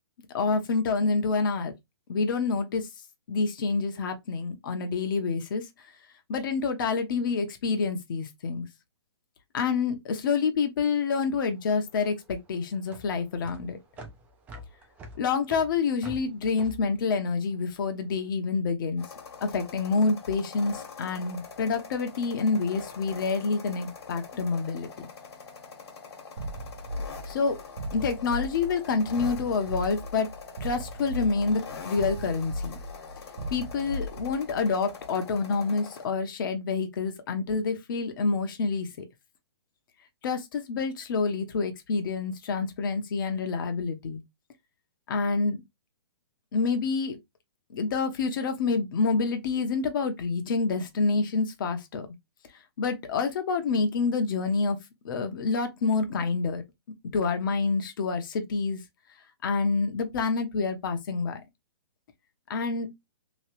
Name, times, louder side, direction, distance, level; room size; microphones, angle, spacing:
voice 1, 0.3-1.7 2.1-2.9 3.3-5.7 6.3-8.7 9.5-13.8 15.2-19.0 19.4-25.1 27.3-27.6 27.9-30.3 30.6-32.8 33.5-39.0 40.2-44.2 45.1-45.6 46.5-47.2 47.7-52.1 52.8-54.8 55.0-56.6 57.1-58.8 59.4-61.4 62.5-62.9, left 4 dB, 50° left, 0.9 m, -27 dB
sound 1, 11.5-18.1, equal, 10° right, 0.5 m, -46 dB
sound 2, 19.0-36.1, left 5 dB, 70° left, 1.4 m, -44 dB
sound 3, 26.4-34.6, equal, 70° right, 0.6 m, -37 dB
3.1 x 2.8 x 2.9 m
hypercardioid pair, 155°, 14 cm